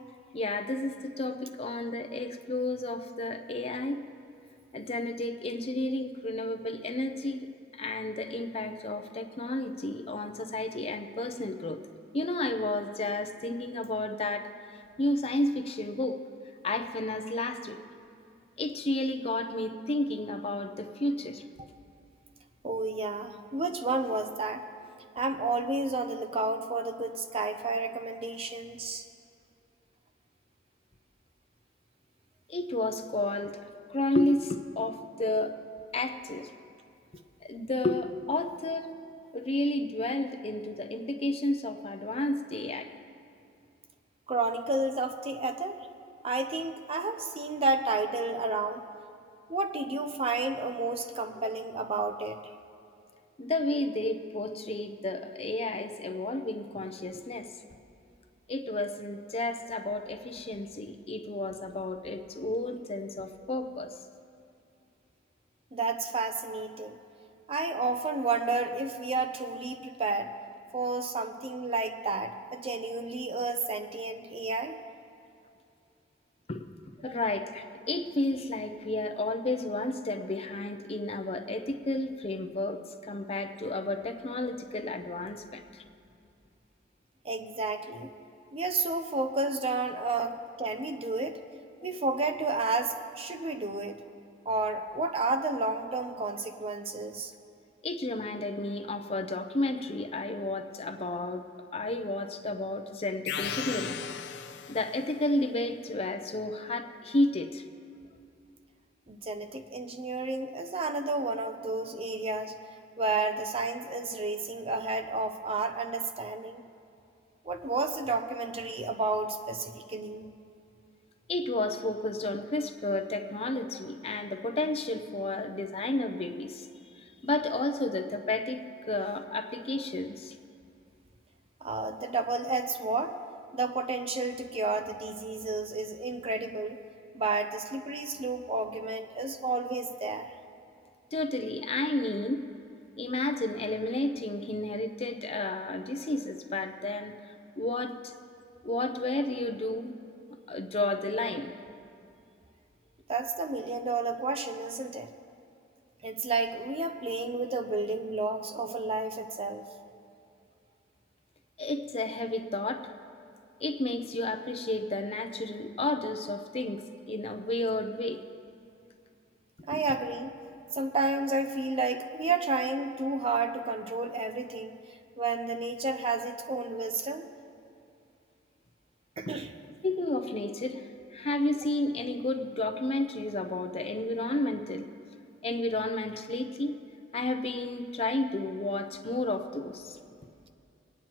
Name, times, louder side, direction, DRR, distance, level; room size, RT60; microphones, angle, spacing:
voice 1, 0.3-4.0 4.7-7.4 7.7-11.8 12.1-14.5 15.0-16.2 16.6-17.8 18.6-21.4 32.5-33.6 33.9-35.5 35.9-36.5 37.4-38.9 39.3-42.9 53.4-57.5 58.5-63.9 76.5-76.6 77.0-82.8 83.1-85.8 91.8-91.9 97.8-101.4 101.7-104.0 104.7-107.6 121.3-126.7 127.0-128.6 128.9-130.4 141.1-142.4 143.0-147.1 147.6-148.1 148.6-149.9 150.5-151.5 161.6-162.9 163.6-168.2 169.7-169.8 179.8-180.8 181.1-184.9 185.4-186.7 187.1-190.0, left 2 dB, 35° left, 7 dB, 0.6 m, -32 dB
voice 2, 22.6-24.6 25.2-29.0 44.3-45.8 46.2-48.8 49.5-52.4 65.7-67.0 67.5-70.3 70.7-74.8 77.1-77.2 87.2-88.1 88.5-91.4 91.8-94.0 94.5-97.3 109.1-112.5 113.0-116.6 117.4-120.3 131.6-133.1 133.5-136.8 137.1-140.3 153.1-155.1 156.0-159.6 169.7-170.4 170.7-174.8 175.2-177.3 179.2-179.5, right 3 dB, 35° right, 7 dB, 0.6 m, -31 dB
sound 1, 103.3-105.1, left 7 dB, 85° left, 0.6 m, -36 dB
25.0 x 9.2 x 3.0 m, 2.5 s
head